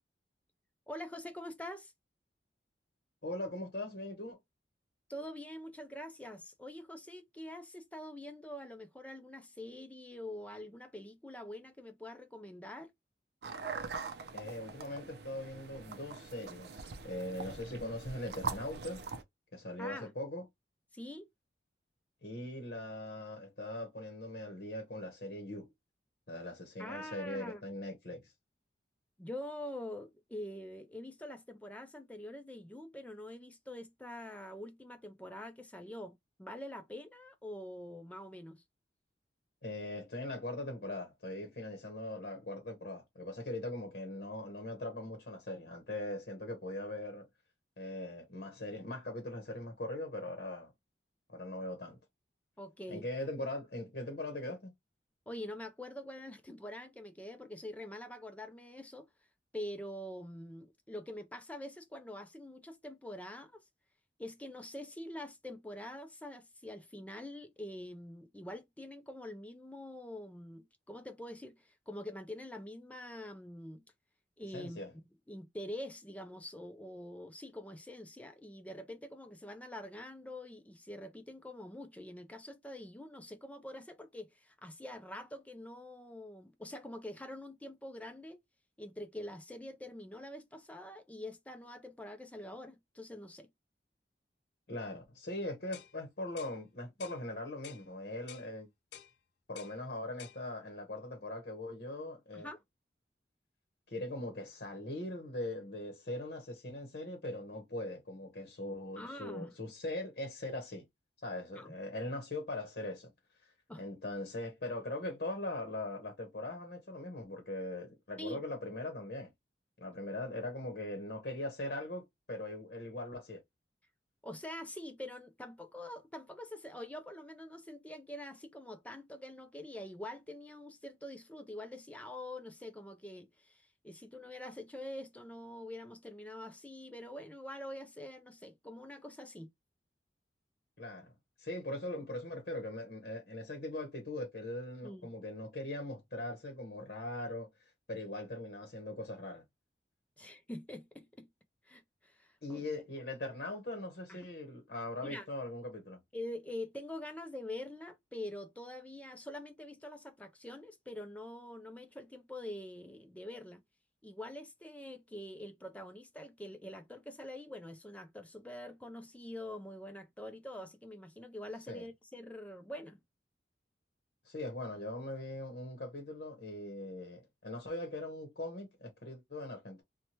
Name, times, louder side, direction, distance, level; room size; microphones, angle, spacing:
voice 1, 0.9-1.9 5.1-12.9 19.8-20.1 20.9-21.3 26.8-27.6 29.2-38.6 52.6-53.1 55.3-59.1 59.5-63.6 64.2-73.8 74.4-74.8 75.3-88.4 88.8-93.5 102.3-102.6 109.0-109.5 111.6-111.7 113.7-113.8 118.2-118.4 124.2-139.5 144.8-145.1 150.2-151.3 151.6-152.6 154.1-154.2 155.0-155.3 156.1-163.6 164.0-173.0, left 1 dB, 10° left, 0.4 m, -45 dB
voice 2, 3.2-4.4 14.3-19.0 19.5-20.4 22.2-25.7 26.3-28.2 39.6-47.3 47.8-50.7 51.3-52.0 52.9-54.7 74.5-74.9 94.7-98.7 99.5-102.5 103.9-110.8 111.2-113.1 113.8-119.3 119.8-123.4 140.8-141.1 141.4-147.5 147.9-149.4 152.4-156.0 171.7-171.8 174.2-179.8, left 1 dB, 55° left, 0.8 m, -41 dB
sound 1, 13.4-19.2, right 4 dB, 60° right, 0.5 m, -42 dB
sound 2, 95.7-95.9 96.4-96.6 97.0-97.2 97.6-97.9 98.3-98.5 98.9-99.1 99.5-99.8 100.2-100.4, left 9 dB, 75° left, 0.4 m, -51 dB
2.7 x 2.2 x 2.9 m
head